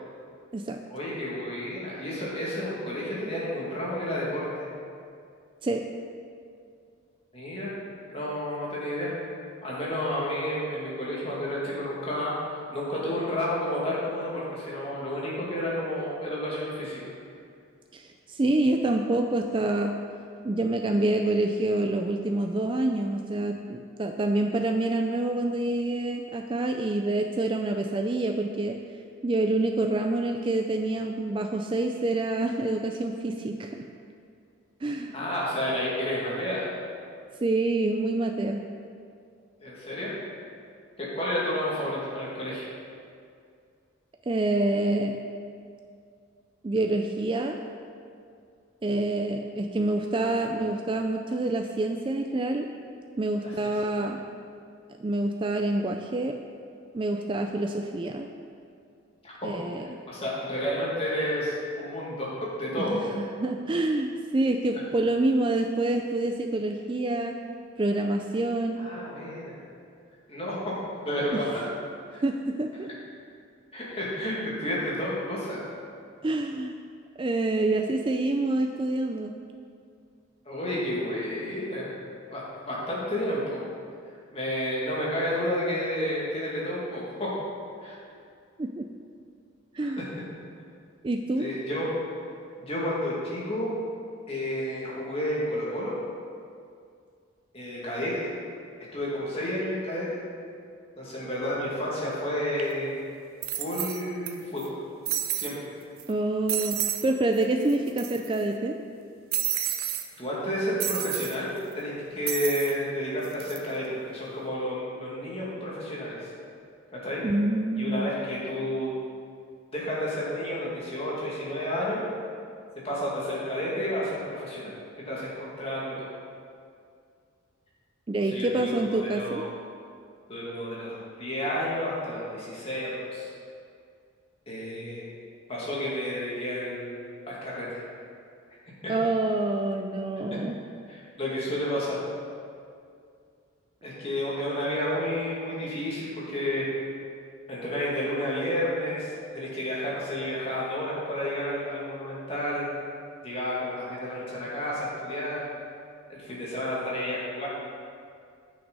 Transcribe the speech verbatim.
exacto. Oye, qué buena. ¿Y eso, eso en un colegio tenían un ramo que era deporte? Sí, Mira, no, no tenía idea. Al menos a mí en, en mi colegio cuando era chico nunca, nunca tuve un ramo como tal como deporte, sino lo único que era como educación física. sí, yo tampoco, hasta yo me cambié de colegio los últimos dos años, o sea, ta- también para mí era nuevo cuando llegué acá y de hecho era una pesadilla porque yo el único ramo en el que tenía bajo seis era educación física. Ah, o sea, era, eres Matea. Sí, muy Mateo. ¿En serio? ¿Qué- ¿Cuál era tu ramo favorito en el colegio? Eh, biología, eh, es que me gustaba, me gustaba mucho de la ciencia en general, me La ciencia. gustaba, me gustaba lenguaje, me gustaba filosofía. eh, O sea, realmente eres un mundo de todo. sí, es que por lo mismo después estudié psicología, programación. Ah, buena. No, de verdad. Estudiaste dos cosas. Eh, y así seguimos estudiando. Oye, qué buena. Bas- Bastante bien, po. Me, no me cabe duda que tienes de todo un poco. ¿Y tú? Sí, yo, yo cuando chico eh, jugué en Colo-Colo, eh, cadete. Estuve como seis años en cadete. Entonces, en verdad, mi infancia fue full fútbol, siempre. Oh, pero espérate, ¿qué significa ser cadete? Tú antes de ser profesional tenés que dedicarte a ser cadete, que son como los, los niños profesionales, ¿cachai? Y una vez que Mm, tú dejas de ser niño a los dieciocho diecinueve años, te pasas de ser cadete a ser profesional, que te hacen contrato y todo. ¿y ahí Entonces yo qué estuve pasó en como tu de caso? los, estuve como de los diez años hasta los dieciséis aprox. Eh, Pasó que me dediqué al, al carrete, Oh, no. lo que suele pasar. Es que es una vida muy, muy difícil porque entrenáis de lunes a viernes, tenéis que viajar, no sé, yo viajaba dos horas para llegar al, al Monumental, llegaba como a las diez de la noche a la casa a estudiar, el fin de semana salía a jugar.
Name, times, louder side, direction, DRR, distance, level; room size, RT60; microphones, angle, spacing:
voice 1, 0.9-4.7 7.3-7.8 8.1-9.1 9.6-17.1 35.1-36.7 39.6-40.1 41.0-42.7 53.4-54.1 59.2-59.7 60.1-62.3 62.5-63.0 68.8-69.6 70.3-70.5 71.0-71.6 72.1-72.2 73.7-75.7 80.5-82.0 82.3-83.6 84.3-87.3 87.8-88.0 89.8-90.0 91.4-91.9 92.6-93.7 94.3-95.9 97.5-98.3 98.9-100.2 101.0-103.0 103.6-104.8 105.3-105.6 110.2-116.3 117.0-117.2 117.8-118.9 119.7-122.0 122.8-124.7 125.0-126.1 128.3-129.5 130.3-133.3 134.5-135.0 135.5-136.9 137.3-137.8 140.3-140.4 140.9-142.0 143.8-146.6 147.5-152.7 153.2-155.4 156.1-157.5, left 1 dB, 25° left, -6 dB, 2.1 m, -31 dB
voice 2, 17.9-19.9 20.4-28.8 29.2-33.8 34.8-35.2 37.4-38.6 44.3-45.2 46.6-47.6 48.8-52.7 53.2-54.2 55.0-56.4 56.9-58.3 59.4-59.8 62.8-67.3 67.8-68.8 71.3-71.5 72.2-72.9 76.2-76.7 77.2-79.3 88.6-88.9 89.7-90.0 91.0-91.5 106.1-108.8 117.2-118.1 128.1-129.4 138.9-140.6, right 2 dB, 25° right, 4 dB, 0.3 m, -27 dB
sound 1, 102.6-102.7 103.4-104.3 104.6-104.7 105.1-105.6 106.0-106.1 106.5-107.1 107.4-107.5 107.7-108.4 109.3-110.0 110.8-111.4 112.3-112.7 113.2-113.6, right 11 dB, 90° right, 0.7 m, -30 dB
9.3 x 6.1 x 5.4 m, 2.3 s
head